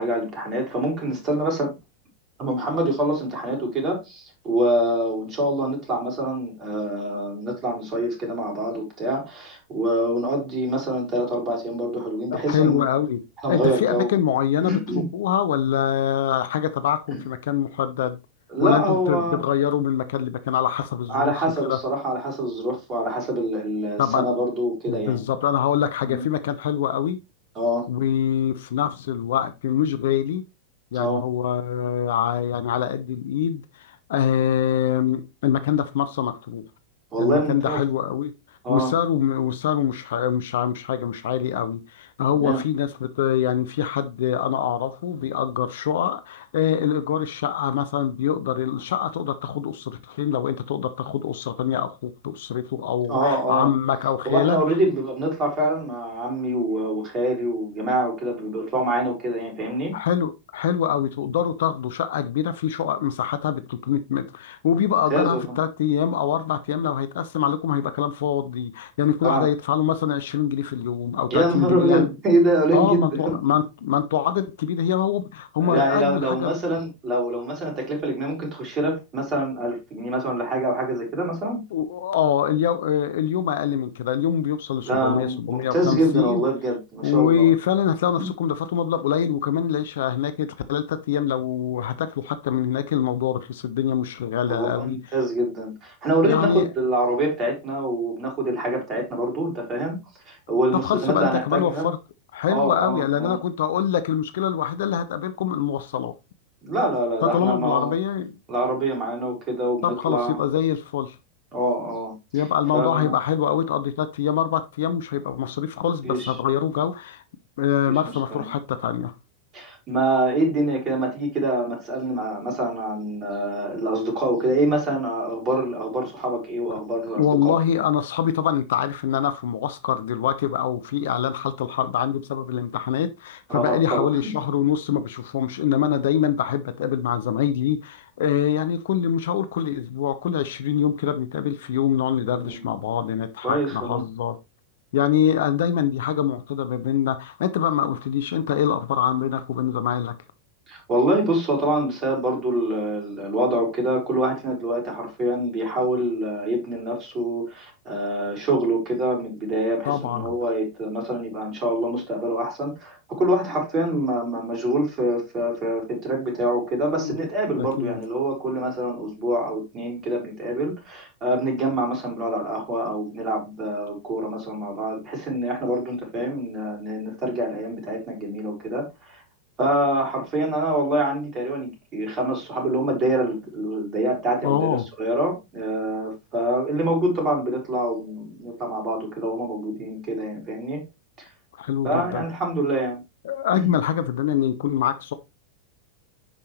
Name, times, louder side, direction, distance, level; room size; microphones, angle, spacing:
voice 1, 0.0-1.7 2.4-12.8 13.4-14.1 14.6-15.1 18.5-19.4 21.1-25.2 26.0-26.2 27.5-27.9 31.0-31.2 37.1-37.8 38.6-38.9 42.3-42.6 53.1-53.7 54.2-59.9 65.1-65.4 69.2-69.5 71.3-73.3 75.6-81.6 84.8-87.5 88.2-88.3 94.5-100.0 100.3-101.9 102.5-103.4 106.6-107.9 108.5-110.4 111.5-112.2 112.7-113.1 116.0-116.3 117.9-118.0 118.3-118.5 119.5-127.8 133.5-134.3 142.2-142.7 143.4-144.0 150.7-179.2 179.6-184.7 185.0-190.8 191.8-193.0 193.5-193.7, right 1 dB, 30° right, 4.8 m, -25 dB
voice 2, 12.3-13.2 13.5-14.8 15.1-18.2 18.6-21.4 21.7-21.8 24.0-24.3 24.9-27.2 27.9-30.4 30.9-36.6 37.2-38.3 38.7-54.6 59.9-72.1 72.7-76.5 81.7-86.4 87.0-95.0 96.2-96.7 100.7-102.0 102.3-106.1 107.2-108.3 109.8-111.2 112.3-117.2 117.6-119.1 127.2-144.4 144.9-150.1 159.8-160.3 166.9-167.2 167.5-168.0 184.4-184.8 191.6-192.2 193.2-195.1, left 10 dB, 60° left, 0.7 m, -24 dB
9.9 x 5.5 x 3.2 m
figure-of-eight pair, 90°, 0 cm